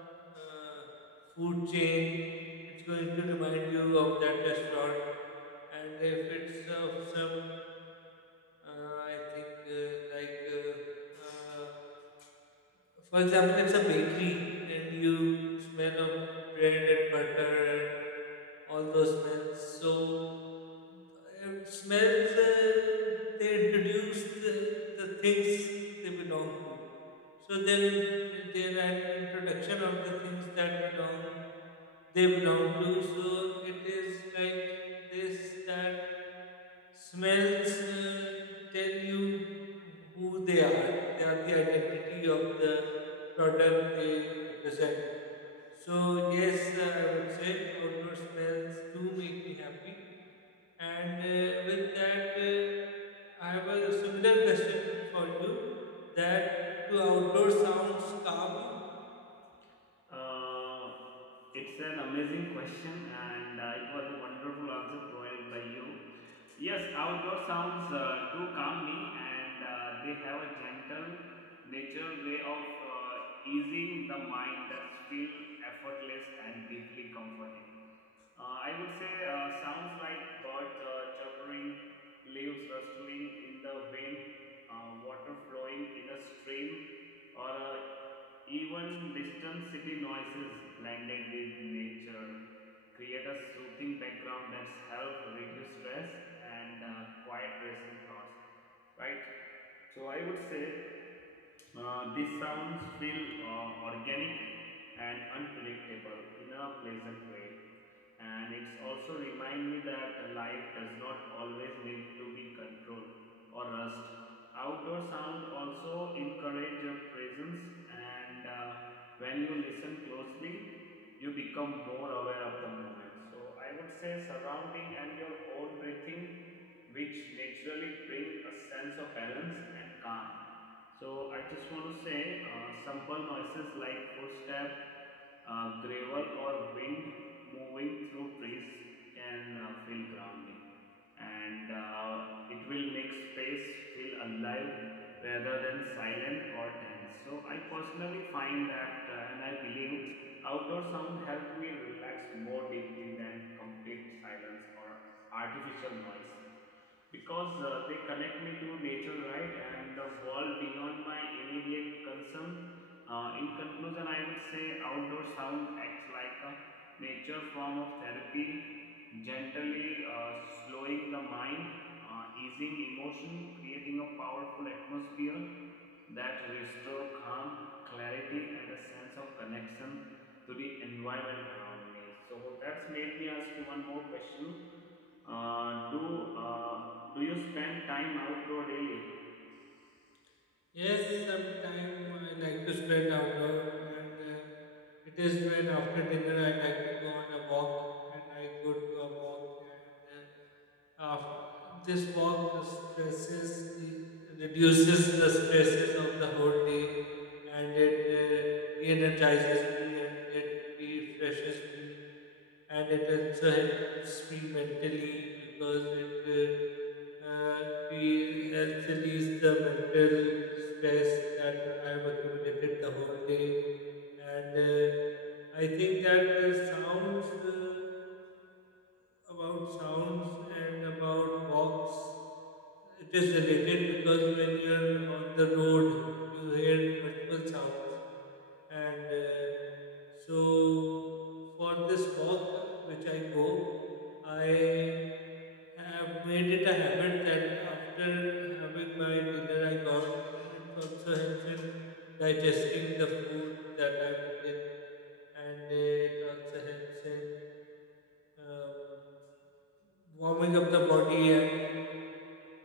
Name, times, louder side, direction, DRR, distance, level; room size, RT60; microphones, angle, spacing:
voice 1, 0.3-0.8 1.4-2.2 2.9-5.1 5.7-7.4 8.6-10.8 11.2-11.8 13.1-16.2 16.5-18.0 18.7-20.3 21.2-25.7 26.0-26.8 27.5-31.4 32.1-34.6 35.1-36.1 37.0-38.4 38.7-39.4 39.8-42.9 43.4-45.1 45.9-50.0 50.8-52.7 53.4-55.6 56.2-58.8 190.7-194.5 195.2-197.8 198.1-199.8 200.1-200.2 201.0-201.3 201.7-204.0 204.3-207.0 207.5-208.5 208.8-210.4 210.8-212.0 212.7-216.6 217.2-220.4 220.8-223.6 224.2-225.0 225.5-227.9 229.3-231.9 232.9-237.8 238.7-239.5 240.3-241.1 241.6-243.7 244.2-245.0 245.8-251.7 252.2-254.6 255.3-257.3 258.4-258.8 260.1-261.7, left 2 dB, 85° left, 2 dB, 1.1 m, -31 dB
voice 2, 60.1-61.1 61.5-71.3 71.6-77.7 78.4-81.8 82.2-84.2 84.7-86.9 87.3-87.9 88.5-92.4 92.9-98.3 99.0-99.3 99.9-100.9 101.7-104.5 105.0-107.6 108.2-113.1 113.5-114.0 114.5-118.8 119.2-120.7 121.2-126.4 126.9-130.4 131.0-134.8 135.4-137.2 137.4-138.8 139.1-140.6 141.2-144.8 145.2-150.1 150.4-155.0 155.3-156.3 157.1-162.7 163.1-166.6 167.0-168.7 169.1-175.5 176.1-177.6 177.8-180.0 180.5-184.6 185.2-189.1, left 1 dB, 10° left, 0 dB, 0.7 m, -41 dB
14.5 x 6.1 x 5.6 m, 3.0 s
head